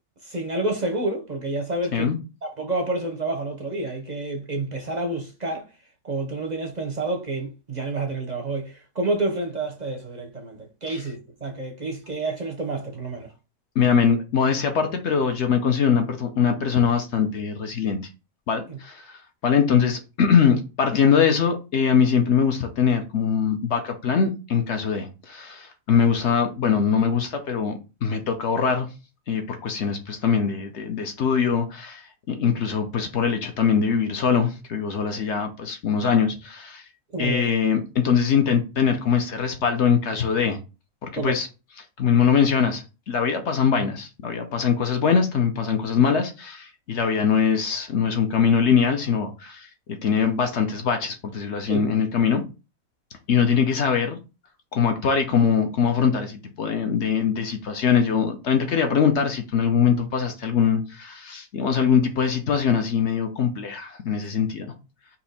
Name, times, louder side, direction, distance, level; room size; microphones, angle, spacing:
voice 1, 0.2-2.1 2.4-5.6 6.0-13.3 18.7-18.8 37.1-37.5 41.2-41.4 51.7-51.9, right 2 dB, 45° right, 0.6 m, -29 dB
voice 2, 13.8-18.0 18.5-28.9 29.3-36.8 37.2-40.6 41.0-41.5 42.0-52.4 53.3-54.2 54.7-64.7, left 6 dB, 60° left, 0.8 m, -22 dB
4.2 x 2.9 x 4.1 m
omnidirectional pair, 1.6 m